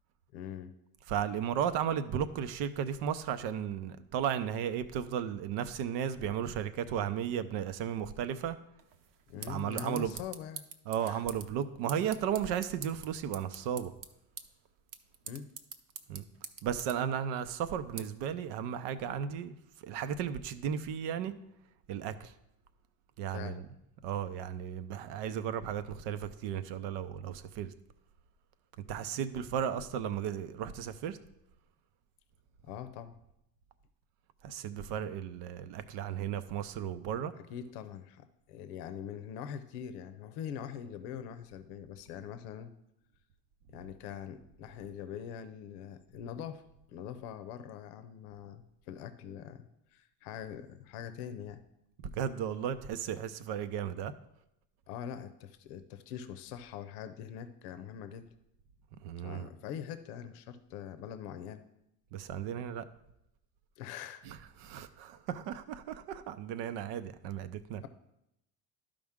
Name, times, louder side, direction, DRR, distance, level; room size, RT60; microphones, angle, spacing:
voice 1, 0.3-0.7 9.3-10.6 11.0-11.2 15.2-15.5 23.3-23.6 32.6-33.2 37.5-42.7 43.7-46.6 46.9-51.6 54.9-58.3 59.2-61.6 63.8-64.2, left 9 dB, 85° left, 11 dB, 0.7 m, -43 dB
voice 2, 1.1-8.6 9.5-10.1 10.9-13.9 16.1-16.3 16.6-21.3 21.9-22.3 23.2-23.7 24.0-27.7 28.9-31.2 34.4-37.3 52.1-54.1 59.0-59.5 62.1-62.9 64.2-67.8, right 9 dB, 75° right, 12 dB, 0.7 m, -35 dB
sound 1, 8.8-19.3, right 7 dB, 45° right, 0.8 m, -48 dB
11.5 x 5.1 x 3.6 m, 0.84 s
supercardioid pair, 85°, 44 cm